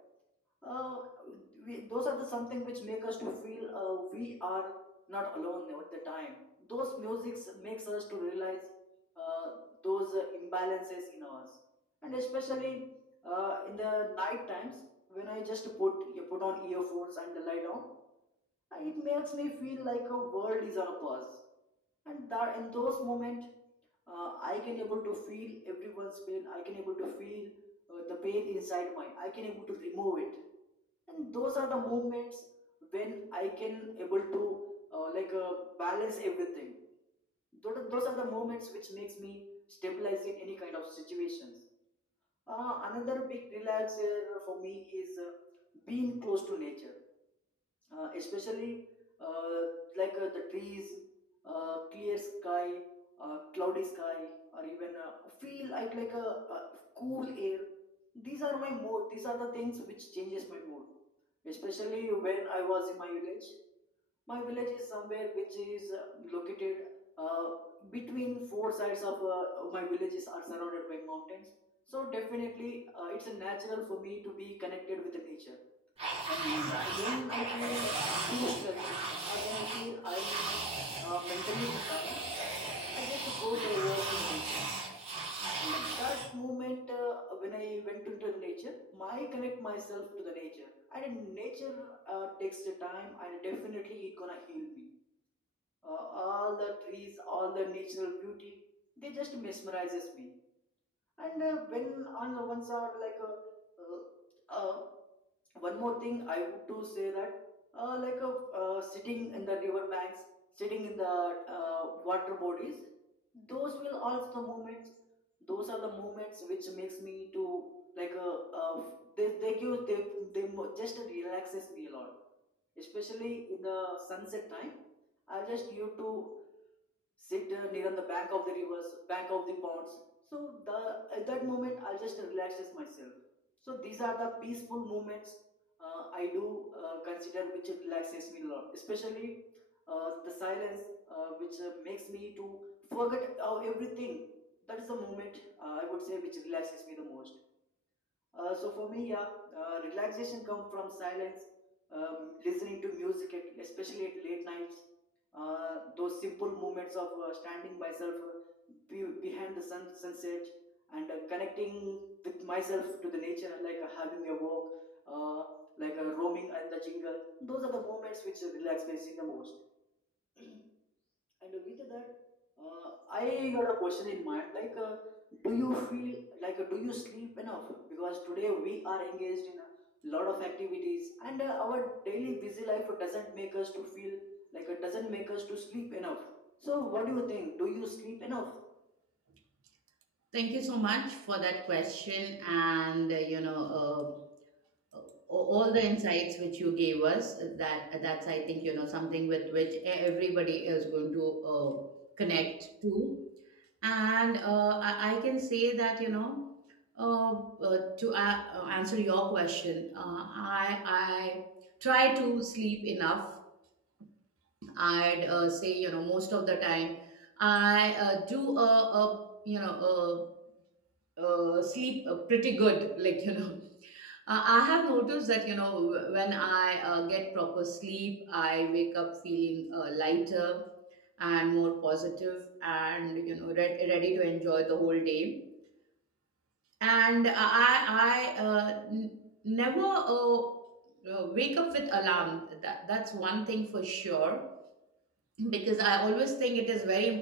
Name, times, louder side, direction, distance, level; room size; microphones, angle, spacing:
voice 1, 0.6-4.7 5.1-6.4 6.7-8.6 9.2-9.6 9.8-11.6 12.0-12.8 13.2-14.8 15.1-17.8 18.7-21.4 22.1-23.4 24.1-27.5 27.9-30.2 31.1-32.4 32.9-34.6 34.9-36.7 37.6-39.4 39.8-41.6 42.5-45.3 45.9-46.9 47.9-48.8 49.2-49.7 49.9-51.0 51.4-52.8 53.2-56.6 56.9-57.7 58.1-60.8 61.4-63.5 64.3-66.9 67.2-71.5 71.9-75.6 76.3-77.9 78.3-79.0 79.2-80.6 81.0-82.3 82.9-84.6 85.6-94.9 95.8-98.6 99.0-100.3 101.2-103.4 103.8-104.0 104.5-104.9 105.5-107.3 107.7-110.1 110.6-112.8 113.3-114.8 115.5-117.7 117.9-118.9 119.2-122.1 122.8-124.7 125.3-126.3 127.2-130.0 130.3-133.1 133.6-135.3 135.8-139.3 139.9-140.8 141.1-142.6 142.9-144.2 144.7-147.3 148.3-151.4 151.9-154.8 155.3-158.3 158.7-160.4 160.9-162.0 162.2-164.6 165.1-165.5 165.8-169.4 170.4-170.6 171.4-172.1 172.6-175.0 175.4-179.7 180.0-184.2 184.5-186.3 186.6-188.5, left 1 dB, 5° left, 2.3 m, -38 dB
sound 1, 76.0-86.3, right 3 dB, 30° right, 2.0 m, -37 dB
voice 2, 190.3-194.2 194.9-201.8 202.2-203.1 203.8-206.4 207.0-211.4 211.8-213.3 214.6-217.0 217.4-220.3 221.2-230.6 231.2-235.4 236.8-239.2 239.4-240.6 241.0-244.5 245.4-247.2, right 4 dB, 85° right, 0.8 m, -30 dB
12.5 x 4.5 x 2.4 m
head